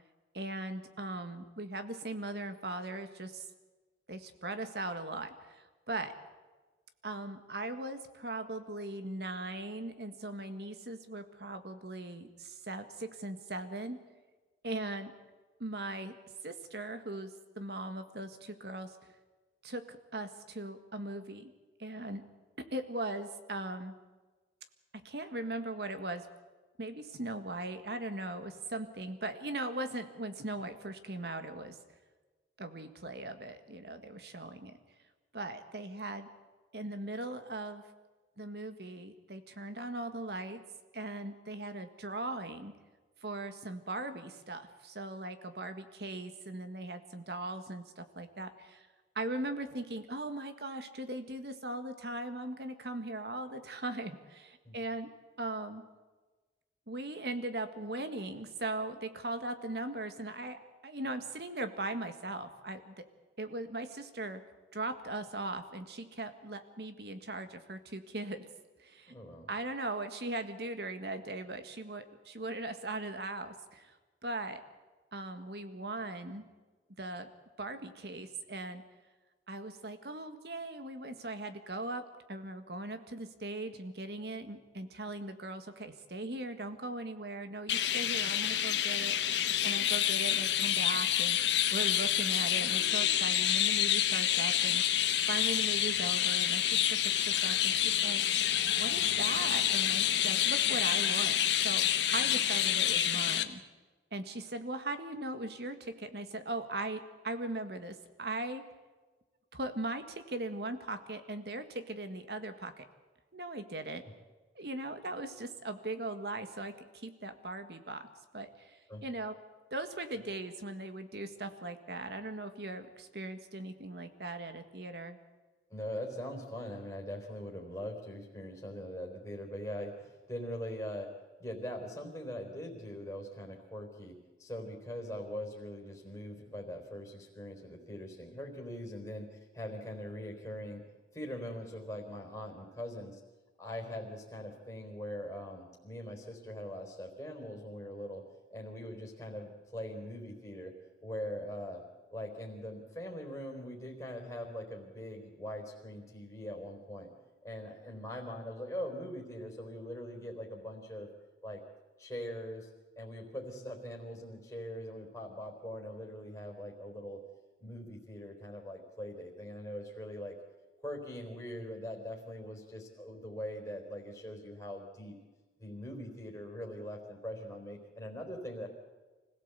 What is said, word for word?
And, um, we have the same mother and father, it's just they spread us out a lot. But, um, I was probably nine, and so my nieces were probably sev six and seven, and my sister, who's the mom of those two girls, took us to a movie, and it was, um I can't remember what it was. Maybe Snow White, I don't know, it was something, but, you know, it wasn't when Snow White first came out, it was a replay of it, you know, they were showing it. But they had in the middle of the movie, they turned on all the lights and they had a drawing for some Barbie stuff. So like a Barbie case, and then they had some dolls and stuff like that. I remember thinking, "Oh my gosh, do they do this all the time? I'm gonna come here all the time." And um, we ended up winning. So they called out the numbers, and I, I- you know, I'm sitting there by myself. I, th- it was my sister dropped us off, and she kept let me be in charge of her two kids. Oh, wow. I don't know what she had to do during that day, but she would she wanted us out of the house. But um, we won the Barbie case, and I was like, "Oh, yay, we win!" So I had to go up. I remember going up to the stage and getting it, and, and telling the girls, "Okay, stay here, don't go anywhere. No, you stay here. I'm gonna go get it." And I go get it, and I come back, and we're looking at it, and it's so exciting. And then the movie starts up, and finally the movie's over, and my sister picks us up, and she's like, "What is that?" And I said, "Look what I won." So I decided it was mine. And she said, "Well, how do you know it was your ticket?" And I said, "Oh, I I remember this. I put my ticket in one pocket and their ticket in the other pocket." No, I didn't. You know, that was just a big old lie so I could keep that Barbie box. But, you Oh. know, those were the days when they would do stuff like that. I don't know if you ever experienced anything like that at a theater. No, that sounds fun. I mean, I definitely would have loved to experience something like that at the theater, but yeah, I didn't really uh, get that. But something that I did do that was kind of quirky. So because I was really just moved by that first experience of the theater, seeing Hercules, and then having kind of reoccurring theater moments with like my aunt and cousins, I had this kind of thing where um, me and my sister had a lot of stuffed animals when we were little, and we would just kind of play movie theater where. Uh, like in the family room, we did kind of have like a big widescreen T V at one point. And in my mind, I was like, oh, movie theater. So we would literally get like a bunch of like chairs, and we would put the stuffed animals in the chairs, and we would pop popcorn and literally have like a little movie theater kind of like play date thing. And I know it's really like quirky and weird, but that definitely was just uh, the way that like it shows you how deep the movie theater really left an impression on me. And another thing that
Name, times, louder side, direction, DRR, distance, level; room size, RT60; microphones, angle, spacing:
voice 1, 0.3-3.4 4.1-6.1 7.0-14.0 14.6-15.1 15.6-16.1 16.4-19.0 19.6-21.5 21.8-22.2 22.6-23.9 25.0-26.3 26.8-31.8 32.6-34.8 35.3-36.3 36.7-37.8 38.4-40.6 40.9-42.7 43.2-48.9 49.2-55.1 55.4-55.8 56.9-63.0 63.4-64.4 64.7-68.5 68.8-69.2 69.5-74.0 74.2-74.6 75.1-76.4 77.0-77.3 77.6-78.8 79.5-91.4 91.7-94.8 95.3-98.2 98.8-101.9 102.1-103.6 104.1-108.6 109.5-112.9 113.3-114.0 114.6-118.1 118.3-119.4 119.7-125.2, right 2 dB, 65° right, 9 dB, 1.8 m, -39 dB
voice 2, 69.1-69.5 118.9-119.0 125.7-131.1 131.4-140.8 141.1-143.2 143.6-148.2 148.5-150.7 151.0-151.8 152.1-157.1 157.4-161.1 161.4-161.6 162.0-162.7 163.0-167.2 167.6-170.3 170.8-175.1 175.6-178.7, equal, 15° left, -1 dB, 4.0 m, -42 dB
Chirp tweet, 87.7-103.4, left 11 dB, 85° left, 1.2 m, -28 dB
25.5 x 16.5 x 8.3 m, 1.3 s
head